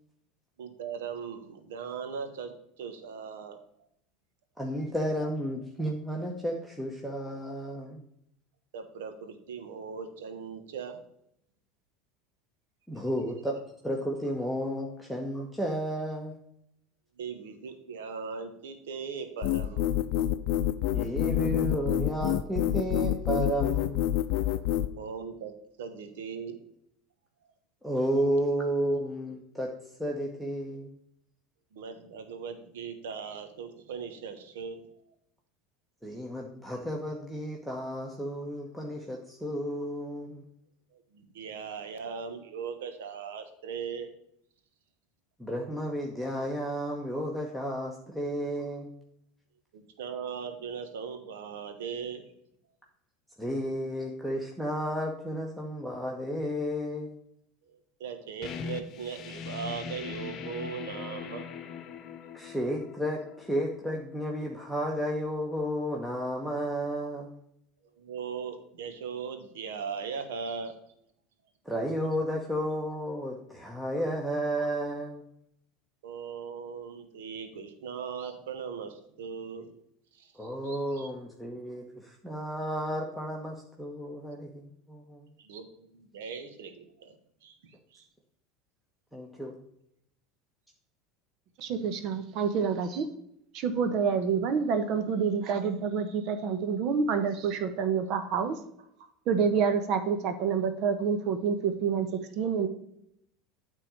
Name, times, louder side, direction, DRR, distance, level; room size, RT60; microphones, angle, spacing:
voice 1, 0.6-3.6 8.7-11.0 17.2-20.0 25.0-25.5 25.8-26.6 31.7-34.8 40.9-44.1 49.7-52.3 57.7-61.5 68.0-70.8 76.0-79.7 80.1-81.1 85.4-87.2 87.4-88.1 99.0-99.1, right 6 dB, 80° right, 7 dB, 1.2 m, -39 dB
voice 2, 4.6-8.0 12.9-16.3 20.9-24.1 27.8-29.7 30.0-31.0 36.0-40.4 45.4-48.9 53.4-57.1 62.3-67.3 71.6-75.2 80.3-85.3 89.1-89.6, equal, 5° right, -1 dB, 1.2 m, -32 dB
sound 1, 19.4-24.9, left 12 dB, 65° left, 0.5 m, -27 dB
sound 2, 58.4-63.9, left 7 dB, 45° left, 0.9 m, -41 dB
voice 3, 91.6-93.1 93.5-98.5 99.3-102.1 102.4-102.7, right 6 dB, 55° right, 9 dB, 1.0 m, -28 dB
8.6 x 3.7 x 6.4 m, 0.74 s
hypercardioid pair, 90°, 0 cm